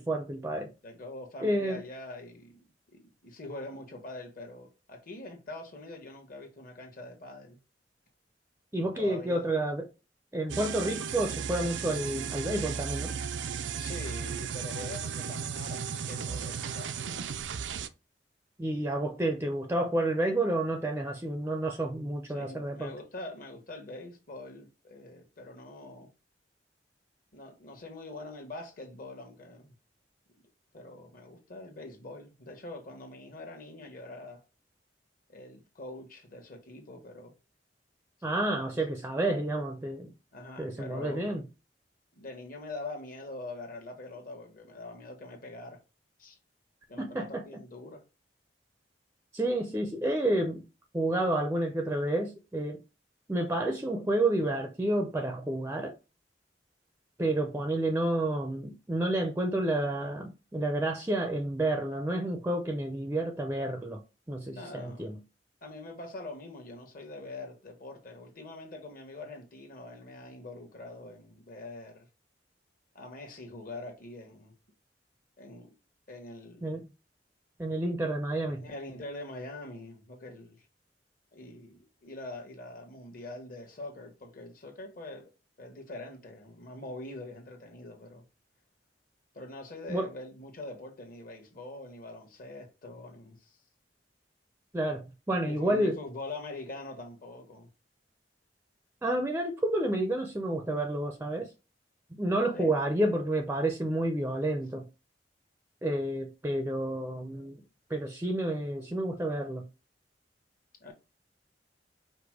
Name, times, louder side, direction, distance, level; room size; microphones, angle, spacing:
voice 1, 0.0-0.7 1.4-1.8 8.7-9.9 10.3-13.1 18.6-22.9 38.2-40.1 40.6-41.4 47.0-47.4 49.3-50.6 50.9-52.8 53.3-55.9 57.2-64.0 64.3-65.2 76.6-76.9 77.6-78.7 89.9-90.1 94.7-96.0 99.0-101.5 102.1-104.9 105.8-107.6 107.9-109.7, right 1 dB, 15° right, 0.5 m, -30 dB
voice 2, 0.8-2.7 2.9-7.6 9.0-9.5 13.8-17.6 22.3-26.1 27.3-29.7 30.7-34.4 35.3-37.3 40.3-41.4 42.1-45.8 46.2-46.4 46.9-48.0 64.5-65.2 65.6-72.1 72.9-74.5 75.4-75.7 76.1-76.8 78.6-80.6 81.3-85.3 85.6-88.2 89.3-93.6 95.4-97.7 102.5-102.8 110.8-110.9, left 2 dB, 50° left, 1.3 m, -44 dB
sound 1, 10.5-17.9, right 7 dB, 90° right, 0.4 m, -35 dB
5.1 x 2.2 x 4.7 m
head